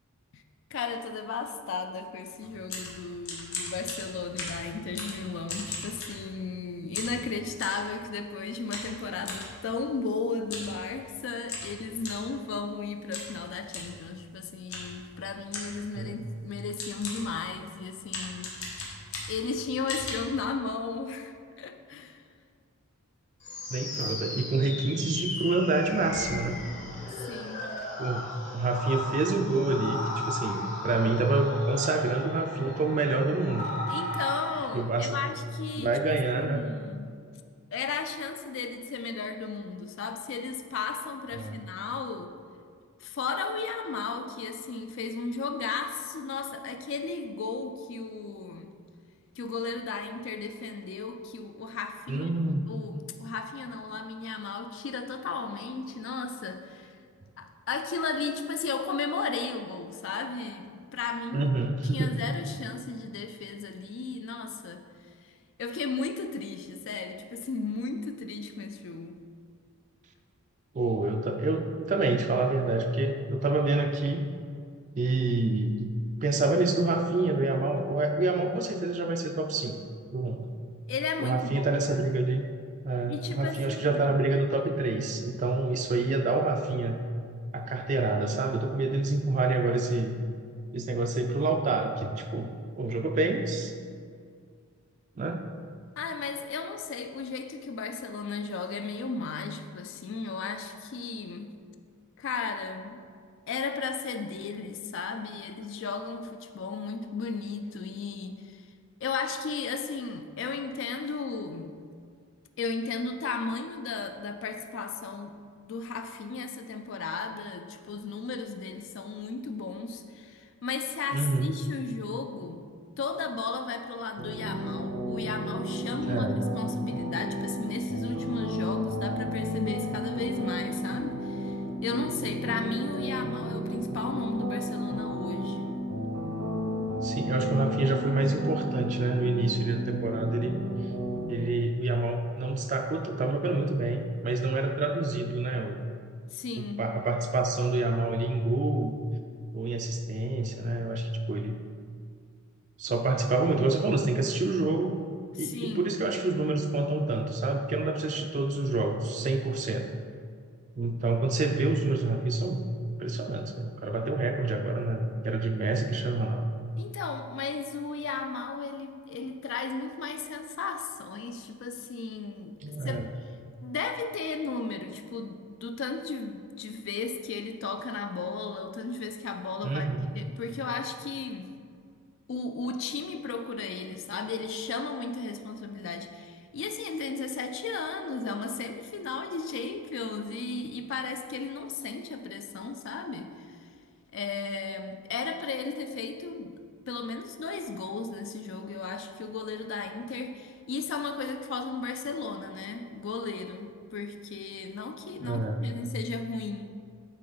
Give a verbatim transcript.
Cara, eu tô devastada com esse jogo do, do Barcelona e da Inter de Milão. Tipo assim, inacreditável que depois de uma temporada tão boa do Barça, eles não vão ir pra final da Champions. Tipo assim, pra mim eles mere mereciam demais. E assim, eles tinham esse jogo na mão. Nem fala. E com requintes de crueldade máxima, né? Sim. O Rafinha fez o gol ali, que, tipo assim, pra mim tava consagrando o Rafinha como o melhor do mundo. Então, eu acho que vai tipo, ganhar, né? Era a chance dele de ser melhor do mundo, sabe? Se eles passam pra final, fora o Yamal, que assim, fez um jogaço. Nossa, aquele gol que o que o goleiro da Inter defendeu, que o, o Rafinha, hum. o, o Rafinha não, o Lamine Yamal tira totalmente, nossa, aquilo ali, tipo assim, eu comemorei o gol, sabe? Pra mim, uhum. tinha zero chance de defesa ali, nossa, eu fiquei muito triste, sério, tipo assim, muito triste com esse jogo. Oh, eu, eu também, te falar a verdade, porque eu tava vendo aqui e pensava nisso do Rafinha, do Yamal. O Yamal com certeza já vai ser top cinco do mundo. Ele é muito O Rafinha bom. tá nessa briga ali. É, e, tipo o Rafinha assim, acho que já tá na briga do top três. Então isso aí ia dar o Rafinha a carteirada, sabe? Eu tô com medo deles empurrarem agora esse, esse negócio aí pro Lautaro, que tipo, pô, jogou bem, mas... né? Ah, mas eu não sei, o jeito que o Barcelona joga é meio mágico, assim, eu acho que, cara, era pra ser deles, sabe? Eles jogam futebol muito bonito e eu acho que, assim, eu entendo, eu entendo o tamanho da, da participação do Rafinha essa temporada, tipo, os números dele são muito bons, mas se assiste uhum. o jogo, toda a bola vai pro lado do Yamal. O Yamal chama uma responsabilidade, tipo assim, nesses últimos jogos dá pra perceber isso cada vez mais, sabe? Eu não sei, pra mim o Yamal é o principal nome do Barcelona hoje. Sim, eu acho que o Rafinha já foi mais importante, né? No início da temporada, ele, ele, o Yamal não destacou, estava jogando muito bem, mas não era traduzido, né? Sim. A participação do Yamal ali em gol ou em assistência, né? Eu acho que, tipo, ele só participava muito. Você falou, você tem que assistir o jogo. E, e por isso que eu acho que os números contam tanto, sabe? Porque não dá pra você assistir todos os jogos, cem por cento. Então, quando você vê os números do Rafinha, são impressionantes, né? O cara bateu um recorde agora, né? Que era de Messi, que chama. Então, mas o Yamal, ele, ele traz muito mais sensações, tipo assim... Você é. deve ter número, tipo, do tanto de, de vezes que ele toca na bola, o tanto de vezes que a bola hum. vai... Porque eu acho que o, o time procura ele, sabe? Ele chama muita responsabilidade. E assim, ele tem dezessete anos, é uma semifinal de Champions e, e parece que ele não sente a pressão, sabe? É, era pra ele ter feito pelo menos dois gols nesse jogo. Eu acho que o goleiro da Inter... Isso é uma coisa que falta no Barcelona, né? Goleiro. Porque não que, não que ele seja ruim,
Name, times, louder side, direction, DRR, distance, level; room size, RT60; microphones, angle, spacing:
voice 1, 0.7-18.8 19.3-22.2 27.2-27.7 33.9-37.1 37.7-42.3 43.0-48.7 49.4-52.3 52.7-57.0 57.4-61.5 61.8-64.8 65.2-65.3 65.6-69.2 80.9-82.1 83.1-84.0 96.0-101.6 102.2-103.0 103.5-108.7 109.0-111.7 112.6-115.4 115.7-122.7 123.0-135.7 146.3-146.9 155.4-155.9 166.8-173.0 173.6-179.9 180.1-181.5 182.3-193.7 194.1-196.6 196.9-206.7, left 4 dB, 55° left, 7 dB, 0.3 m, -35 dB
sound 1, 2.4-6.6 6.9-7.9 8.7-9.5 10.4-10.8 11.0-11.1 11.5-12.3 13.1-13.4 13.7-14.0 14.7-15.0 15.5-15.9 16.4-16.5 16.8-17.4 18.1-19.5 19.9-20.1, left 3 dB, 75° left, 1.2 m, -37 dB
sound 2, 23.4-34.7, left 2 dB, 35° left, 0.8 m, -36 dB
voice 2, 23.7-26.6 28.0-28.3 28.5-33.7 34.7-35.2 35.8-36.6 41.4-41.6 52.1-52.6 61.3-62.1 70.7-74.3 75.0-76.0 76.2-79.8 80.1-80.5 81.2-82.4 82.8-87.0 87.5-90.2 90.7-93.7 95.2-95.4 121.1-121.5 126.1-126.4 137.0-140.6 141.3-145.8 146.6-149.0 149.5-151.6 152.8-155.0 155.4-159.9 160.8-166.4 172.6-173.1 179.6-180.1 205.2-205.6, right 2 dB, 35° right, 5 dB, 0.3 m, -27 dB
sound 3, 124.2-141.3, equal, 80° right, 0.8 m, -33 dB
8.8 x 3.8 x 3.9 m, 2.1 s
head